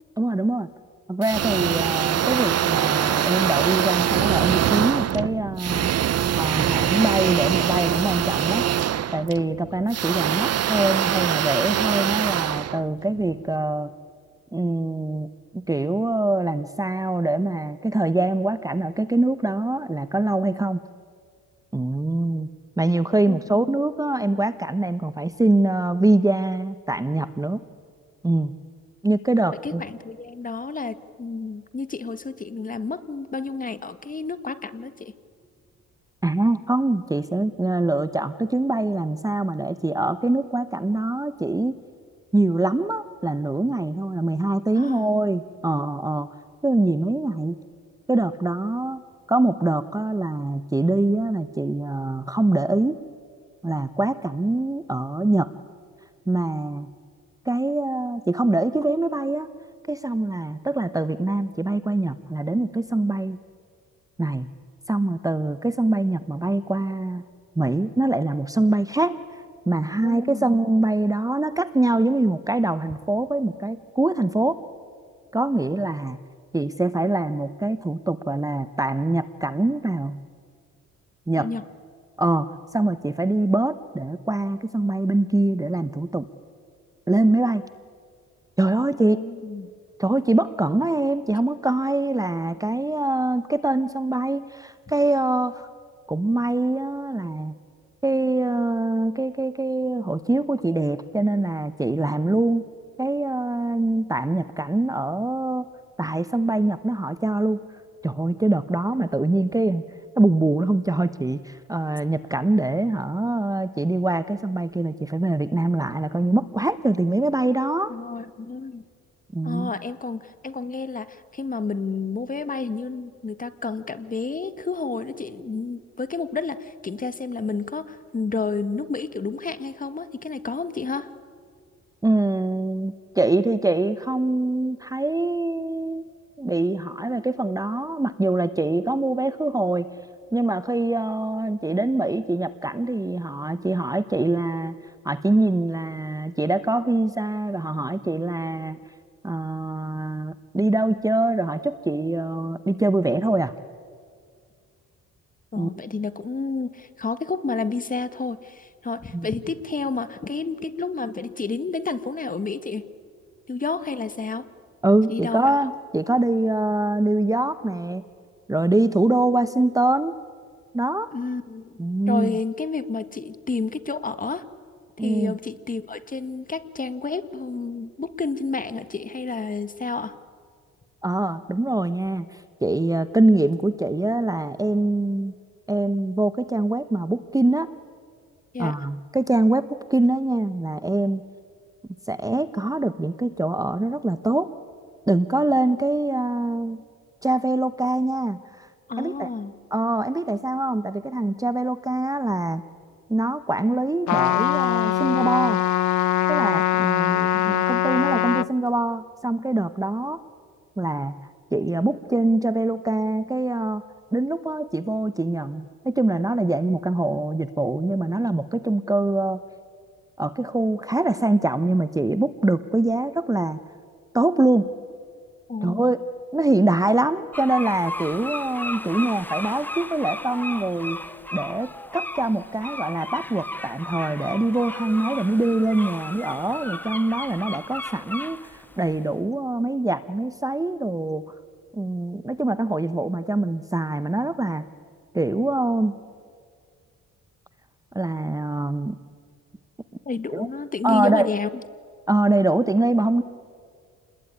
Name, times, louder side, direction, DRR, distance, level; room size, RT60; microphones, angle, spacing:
voice 1, 0.2-0.7 1.1-6.0 6.4-8.7 9.1-13.9 14.5-20.8 21.7-22.5 22.8-27.6 28.2-28.5 29.0-29.8 36.2-41.7 42.3-46.3 46.6-47.6 48.1-49.0 49.3-53.0 53.6-55.5 56.3-56.9 57.4-59.5 59.9-63.4 64.2-64.5 64.9-67.2 67.6-69.4 69.7-74.6 75.3-76.2 76.5-80.2 81.3-81.5 82.2-86.3 87.1-87.6 88.6-89.2 90.0-95.7 96.1-97.5 98.0-102.7 103.0-105.7 106.0-107.6 108.0-109.8 110.2-117.9 119.3-119.7 132.0-136.0 136.4-139.9 140.3-144.8 145.0-148.8 149.2-153.5 155.6-155.7 159.1-159.3 164.8-168.0 168.5-170.1 170.7-171.1 171.8-172.4 175.0-175.4 181.0-185.3 185.7-187.7 188.6-191.2 192.1-194.5 195.1-196.8 197.2-198.7 199.0-199.3 199.7-202.6 203.1-205.6 206.3-210.2 210.8-211.1 211.5-213.8 214.1-219.4 220.2-223.6 224.1-224.7 225.6-226.0 226.3-231.0 231.3-241.2 241.7-244.6 245.1-245.9 247.9-248.9 250.3-250.5 250.8-251.3 252.1-253.2, right 2 dB, 10° right, 12 dB, 0.9 m, -23 dB
sound 1, 1.2-13.4, right 10 dB, 55° right, 0.8 m, -23 dB
voice 2, 23.3-23.8 29.6-35.1 44.7-45.2 70.0-70.5 81.4-81.6 89.0-89.7 117.9-118.8 119.4-131.1 155.5-162.8 163.5-164.5 165.1-165.7 171.1-171.7 172.1-174.4 175.0-180.2 188.5-188.9 198.9-199.5 225.5-225.9 250.0-251.5, left 4 dB, 25° left, 12 dB, 1.5 m, -30 dB
Trumpet, 204.1-208.5, left 13 dB, 70° left, 0.7 m, -22 dB
sound 2, 227.3-239.0, left 1 dB, 5° left, 0.6 m, -34 dB
29.0 x 20.5 x 9.8 m, 2.1 s
cardioid pair, 90°, 30 cm